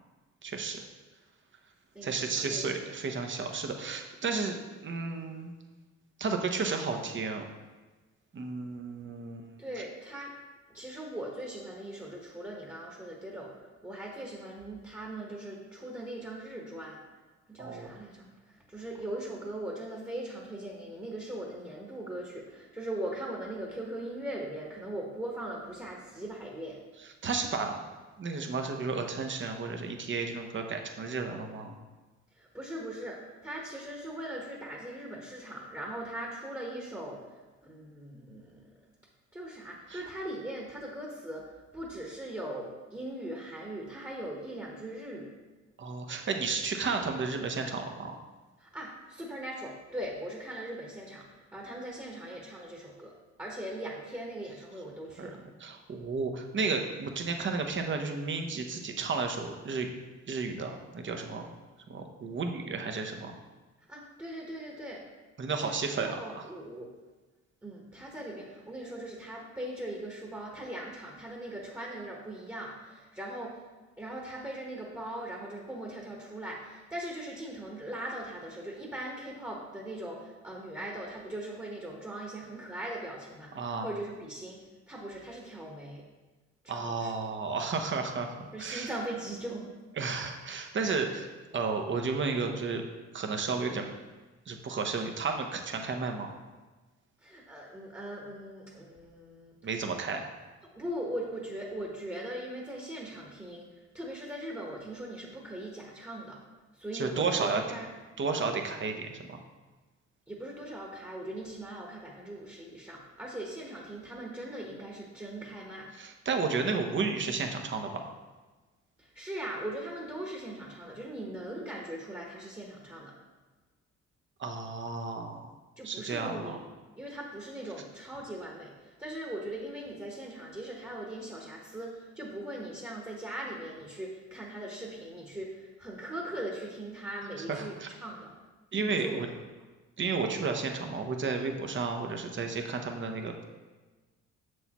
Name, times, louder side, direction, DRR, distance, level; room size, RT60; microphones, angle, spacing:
voice 1, 0.4-0.8 2.0-5.5 6.2-7.4 8.3-9.7 17.6-17.9 27.2-27.8 28.2-31.8 39.9-40.0 45.8-48.2 55.2-55.3 55.6-59.9 60.3-61.5 61.9-63.3 65.4-66.4 83.5-83.9 86.7-88.9 90.0-91.3 91.5-92.8 93.1-93.9 94.5-96.3 99.6-100.3 106.9-107.6 108.2-109.4 116.0-118.1 124.4-125.5 125.8-126.6 137.5-137.9 138.7-139.3 140.0-143.5, right 4 dB, 40° right, 4 dB, 0.9 m, -32 dB
voice 2, 1.9-2.7 9.6-10.3 10.7-13.5 13.8-17.0 17.5-26.8 32.3-38.7 39.3-45.3 48.6-55.4 63.9-65.0 65.5-65.7 66.0-66.9 67.6-73.6 74.0-84.6 84.9-86.0 86.6-87.1 88.5-89.7 97.2-99.7 100.7-106.4 106.7-107.9 110.3-115.9 119.0-123.1 125.8-126.7 127.0-138.3 139.0-139.2, right 1 dB, 10° right, -2 dB, 1.2 m, -40 dB
6.8 x 6.3 x 3.0 m, 1.2 s
cardioid pair, 90°, 30 cm